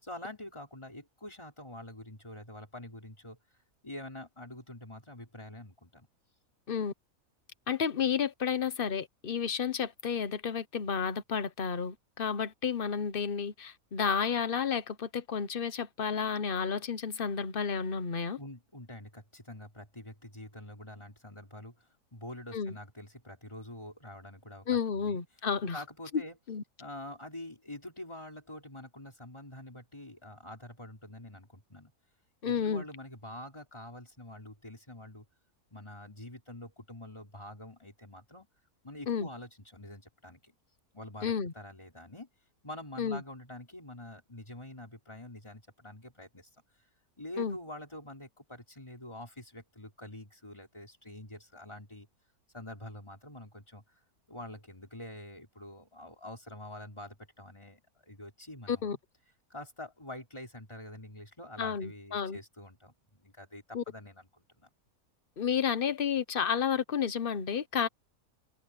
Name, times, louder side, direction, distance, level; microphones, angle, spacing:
voice 1, 0.0-3.4 3.8-6.1 18.3-25.2 25.7-26.4 26.8-31.9 32.4-35.2 35.7-38.5 38.8-40.5 40.9-42.3 42.6-46.5 47.2-52.1 52.5-53.8 54.3-59.0 59.5-64.7, left 1 dB, 20° left, 4.6 m, -46 dB
voice 2, 7.7-18.4 22.5-22.7 24.7-25.8 26.1-26.2 26.5-26.6 32.4-32.8 39.1-39.3 41.2-41.5 43.0-43.2 47.4-47.6 58.7-59.0 61.6-62.4 63.7-63.8 65.4-67.9, left 7 dB, 40° left, 1.0 m, -31 dB
omnidirectional pair, 1.5 m